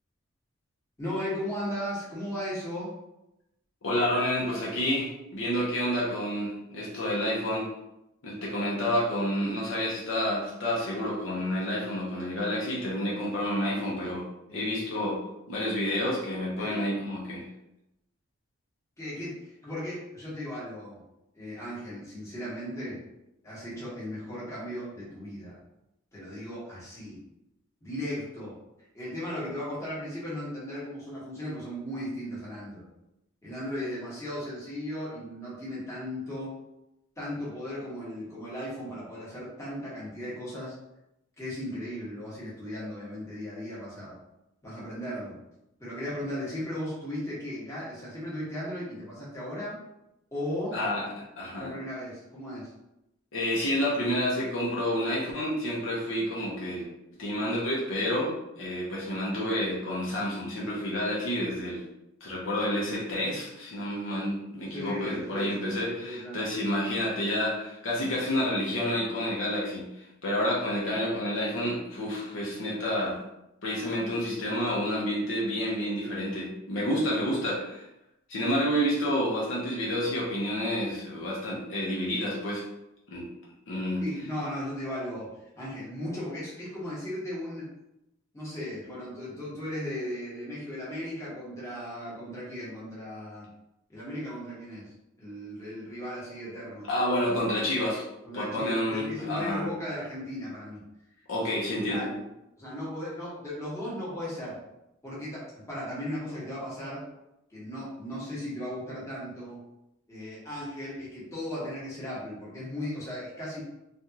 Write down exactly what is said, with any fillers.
Noé, ¿cómo andas? ¿Cómo va eso? Hola Ronen, pues aquí viendo qué onda con esto del iPhone. Eh, Te comentaba con, no sabía si estaba, estaba seguro con el iPhone o con el Galaxy. Terminé comprando un iPhone, pero he visto varios videos que me ponen ahí como que, ¿Qué, qué- porque yo te digo algo, eh, Ángel, sinceramente, has hecho el mejor cambio de tu vida. Te lo digo así, directo. El tema de lo que te va a costar al principio es no entender cómo son las funciones, porque son muy distintas al Android. El Android es demasiado sencillo y no tiene tanto, tanto poder como el, como el iPhone para poder hacer tanta cantidad de cosas que es increíble. Lo vas a ir estudiando, obviamente, día a día, vas a, vas a aprenderlo. Pero quería preguntarte, ¿siempre vos tuviste qué? O sea, ¿siempre tuviste Android y te pasaste ahora? ¿O ah, es la ajá. primera vez? ¿Cómo es? Eh, sí, es la primera vez que compro un iPhone. Siempre fui como que Team Android, pero eh, pues me mantuve con Samsung. Siempre fui Galaxy desde el, te recuerdo el S tres, si no mal me Sí, equivoco, desde por ahí sí, sí, empecé. sí, Entonces tranqui. imagínate ya casi casi una religión ahí con el Galaxy. Pero ahora con el cambio con el iPhone, uf, es neta precisamente un sistema o un ambiente bien, bien diferente. Me gusta, me gusta. Sin embargo, he visto bastantes videos y opiniones bastante divididas, pues. Mm, mm, Y no, no, yo te digo algo, Ángel, mucho, porque es, es como decirte un, no sé, bueno, tú, tú eres de, de, de México, del América contra, contra quién, contra, el América contra quién es, el, el rival así eterno. Ah, bueno, contra Chivas, Contra por poner Chivas. Es, un... es el River Ajá. Boca de Argentina para mí. Ok, sí entiendo. Literal. O sea, no puede, no, de- los dos no puede ser. Porque, ta- para, también una cosa que te va a pasar, que no, no sé si te va a gustar tanto, eh, Ángel, es que todo va a tener que ser Apple, porque es muy, o sea, es casi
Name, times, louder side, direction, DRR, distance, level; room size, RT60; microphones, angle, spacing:
voice 1, 1.0-2.9 14.5-14.7 16.6-16.9 19.0-21.0 21.3-23.0 23.4-25.6 26.1-27.2 27.8-28.6 28.9-32.9 33.4-36.5 37.2-40.7 41.4-44.2 44.6-45.3 45.8-49.8 50.3-50.8 51.6-52.7 64.7-66.4 84.0-85.3 85.5-87.7 88.3-93.5 93.9-94.9 95.2-96.9 98.2-100.8 101.4-101.5 101.8-102.2 102.6-104.6 105.0-107.0 107.5-109.6 110.1-113.6, left 1 dB, 15° left, -8 dB, 1.2 m, -36 dB
voice 2, 3.8-7.7 8.2-14.3 14.5-15.2 15.5-17.4 50.7-51.0 51.4-51.7 53.3-56.9 57.2-61.8 62.2-73.2 73.6-77.9 78.3-82.6 83.1-83.2 83.7-84.0 96.9-98.0 98.3-99.7 101.3-102.0, equal, 65° left, -4 dB, 0.8 m, -29 dB
3.3 x 2.4 x 2.7 m, 0.89 s
head